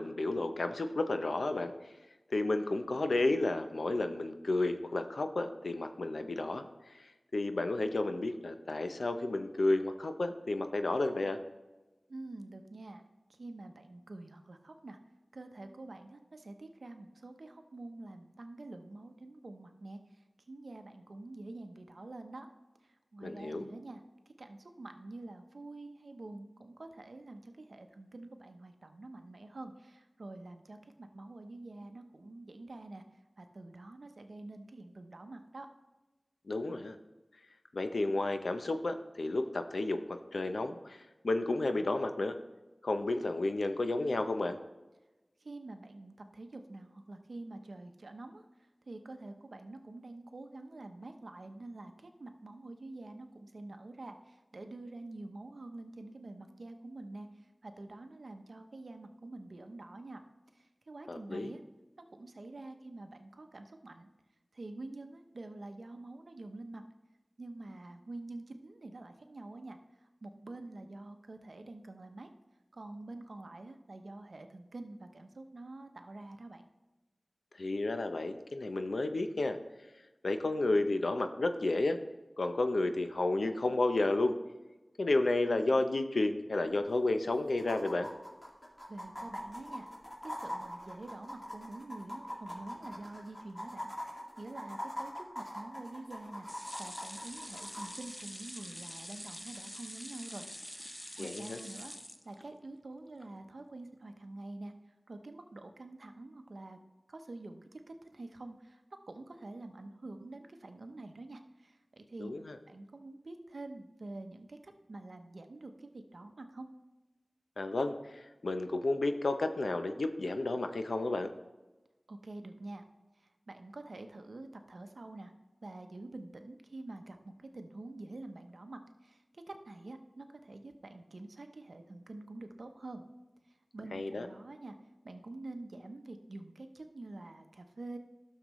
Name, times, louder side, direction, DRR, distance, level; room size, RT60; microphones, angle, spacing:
voice 1, 0.0-1.7 2.3-6.7 7.3-11.4 23.2-23.6 36.5-37.0 37.7-42.4 42.8-44.6 61.1-61.5 77.6-79.6 80.2-82.0 82.4-84.3 85.0-88.1 101.2-101.6 112.2-112.6 117.6-121.3 133.9-134.3, left 2 dB, 90° left, 8 dB, 0.6 m, -32 dB
voice 2, 12.1-13.0 13.3-15.0 15.3-22.5 22.8-24.0 24.4-33.0 33.4-35.7 45.4-48.4 48.9-60.2 60.5-61.6 62.2-64.1 64.5-66.8 67.4-72.3 72.7-76.7 88.9-89.9 90.2-96.5 96.8-100.5 100.8-101.9 102.2-106.8 107.1-112.3 112.7-116.7 122.1-122.8 123.2-125.3 125.6-133.1 133.7-134.7 135.0-138.0, right 2 dB, 80° right, 6 dB, 0.7 m, -47 dB
sound 1, 86.5-86.6 86.9-87.0 87.6-97.9 99.5-99.6, equal, 35° left, 2.3 m, -42 dB
sound 2, 96.5-102.8 103.2-103.3 103.6-103.7, equal, 15° left, 0.4 m, -46 dB
12.5 x 6.5 x 3.1 m, 1.1 s
wide cardioid pair, 40°, 0 cm